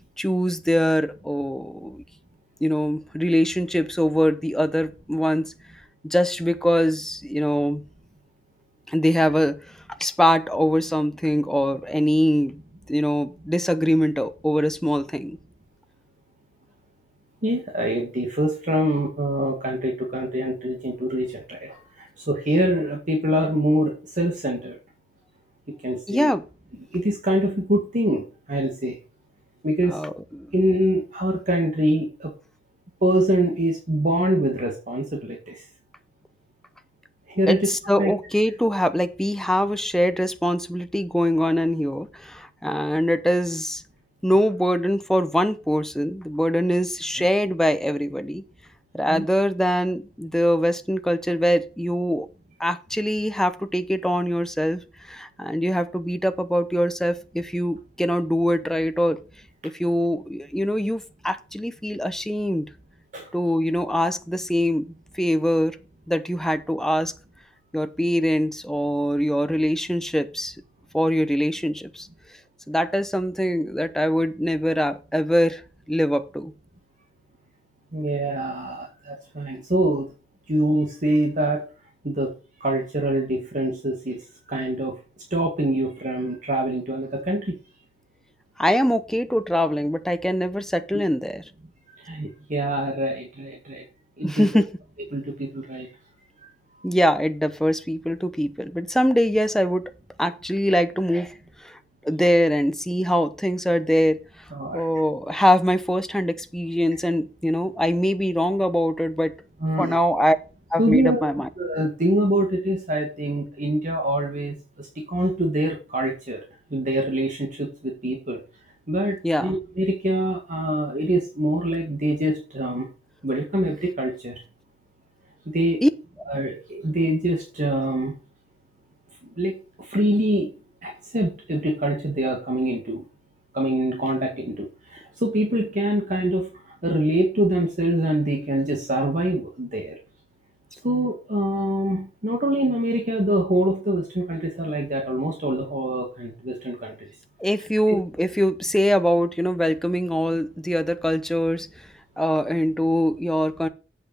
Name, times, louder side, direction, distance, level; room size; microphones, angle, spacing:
voice 1, 0.2-2.0 2.6-5.5 6.0-7.8 8.9-9.6 10.0-12.6 12.9-15.4 26.1-26.4 29.9-30.5 37.5-43.8 44.2-48.4 48.9-52.3 52.6-54.8 55.1-59.2 59.6-62.7 63.3-65.8 66.1-67.1 67.7-70.5 70.9-72.1 72.7-75.6 75.9-76.5 88.6-91.4 94.2-94.7 96.8-99.9 100.2-101.3 101.6-101.8 102.0-104.2 104.7-109.3 109.8-110.4 110.7-111.5 119.2-119.5 125.8-125.9 147.4-151.7 152.2-153.7, equal, 5° left, 0.8 m, -23 dB
voice 2, 17.4-21.8 22.3-24.8 25.8-26.3 26.9-28.2 28.5-28.9 29.6-29.9 30.5-32.3 33.0-35.6 37.4-37.7 38.0-38.1 49.1-49.2 63.1-63.3 77.9-80.1 80.5-81.6 82.0-82.3 82.6-84.2 84.5-85.0 85.3-87.5 92.0-93.8 94.2-94.5 95.1-95.9 104.5-104.9 109.6-109.9 110.8-111.3 111.6-116.4 116.7-118.4 118.9-122.9 123.2-124.4 125.5-125.8 126.3-128.1 129.4-129.5 129.9-130.5 130.8-133.0 133.5-136.5 136.8-140.0 140.8-147.0 147.9-148.0, right 1 dB, 45° right, 2.0 m, -24 dB
8.1 x 5.7 x 5.5 m
head